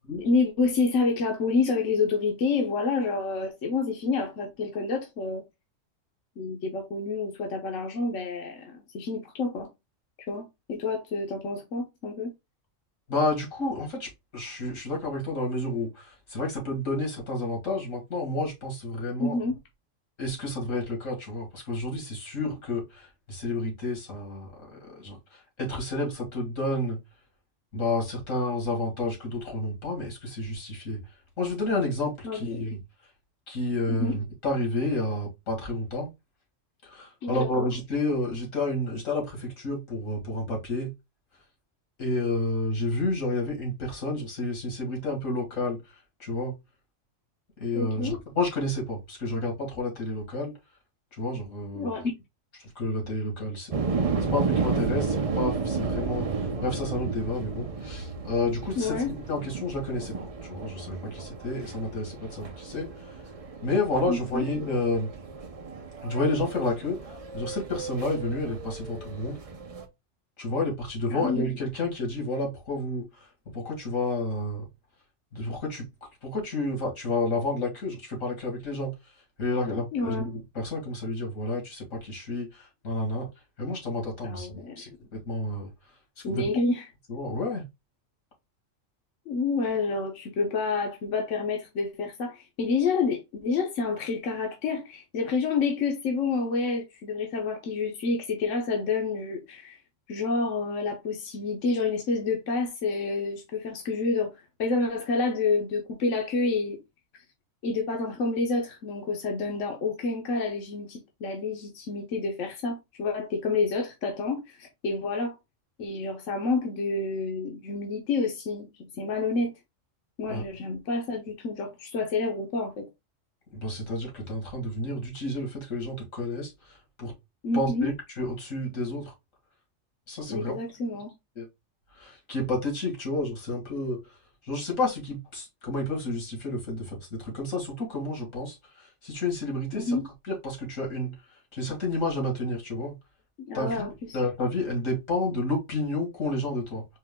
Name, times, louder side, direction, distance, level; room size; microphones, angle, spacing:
voice 1, 0.2-5.4 6.4-9.7 10.3-12.3 19.2-19.6 32.2-32.6 33.9-34.1 37.2-37.7 47.7-48.2 51.7-52.1 58.8-59.1 64.1-64.5 71.1-71.5 79.9-80.3 84.2-84.8 86.2-86.9 89.3-99.8 100.1-106.8 107.6-115.4 115.8-119.5 120.2-122.9 127.4-127.9 130.3-131.1 139.7-140.1 143.5-144.2, left 4 dB, 70° left, 1.2 m, -28 dB
voice 2, 13.1-19.4 20.2-27.0 27.7-31.0 31.4-32.8 33.5-36.1 36.8-40.9 42.0-45.8 46.2-46.5 47.6-50.5 51.1-52.1 52.5-53.7 54.3-63.2 63.6-65.1 66.0-69.4 70.4-74.7 75.3-75.9 76.2-78.9 79.4-83.3 83.6-85.7 86.3-86.5 87.1-87.6 120.3-120.4 123.5-127.1 127.5-129.1 130.1-130.6 131.4-131.5 131.9-134.2 134.4-140.0 140.3-141.2 141.5-143.0 143.5-143.9 144.1-146.8, left 2 dB, 90° left, 2.4 m, -30 dB
sound 1, 53.7-69.9, right 4 dB, 40° right, 0.6 m, -33 dB
4.5 x 3.0 x 3.5 m
omnidirectional pair, 1.3 m